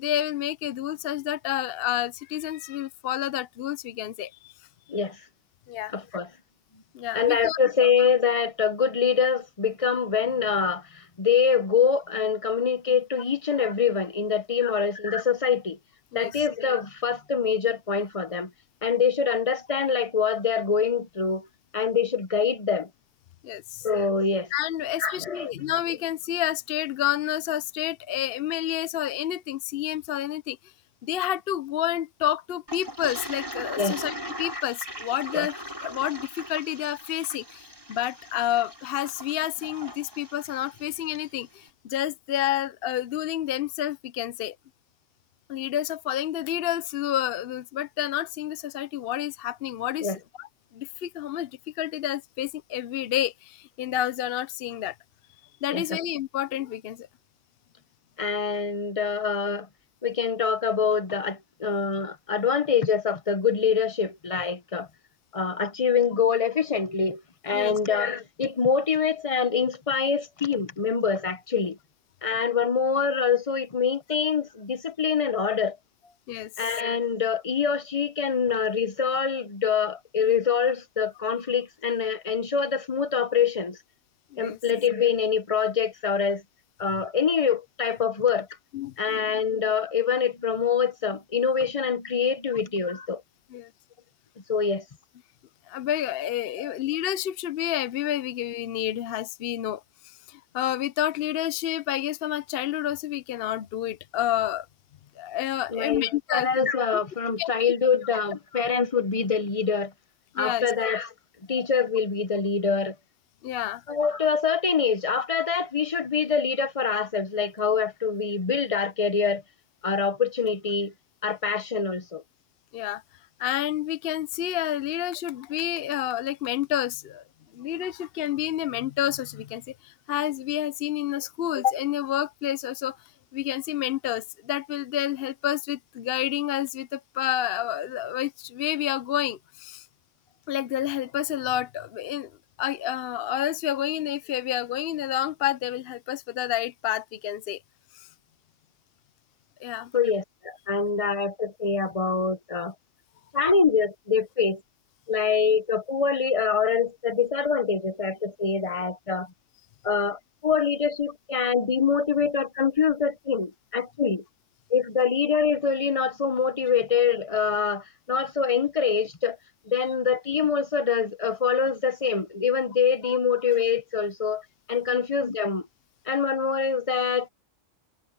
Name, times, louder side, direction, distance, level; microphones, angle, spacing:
voice 1, 0.0-4.5 5.7-5.9 6.9-7.6 14.6-14.7 16.1-16.5 23.4-23.9 24.5-30.6 31.0-44.6 45.5-50.1 50.4-50.5 50.7-51.5 51.8-54.9 55.6-57.1 67.5-67.8 76.3-76.5 84.3-84.6 88.7-89.2 93.5-93.7 95.7-104.7 105.2-106.5 107.4-107.7 110.3-110.7 113.4-113.8 122.7-123.0 123.4-127.2 127.5-133.0 133.3-139.9 140.5-142.3 142.6-147.6 147.9-148.1 149.6-149.9 173.0-173.2, left 12 dB, 60° left, 0.7 m, -29 dB
voice 2, 5.9-6.3 7.1-15.8 16.1-18.5 18.8-21.5 21.7-22.9 23.8-24.5 25.0-25.5 33.8-34.0 35.3-35.5 50.0-50.2 55.7-56.0 58.2-59.7 60.0-64.9 65.3-71.8 72.2-75.8 76.6-83.8 84.4-86.4 86.8-88.5 89.0-93.2 94.5-94.8 105.7-109.9 110.4-111.1 111.5-112.9 113.9-119.4 119.8-120.9 121.2-122.2 149.9-152.7 153.3-154.6 155.1-159.3 159.8-164.2 164.7-169.4 169.7-174.4 174.7-175.7 176.1-177.3, left 6 dB, 30° left, 1.0 m, -25 dB
Toilet flush, 32.7-41.3, equal, 20° right, 4.7 m, -39 dB
omnidirectional pair, 1.3 m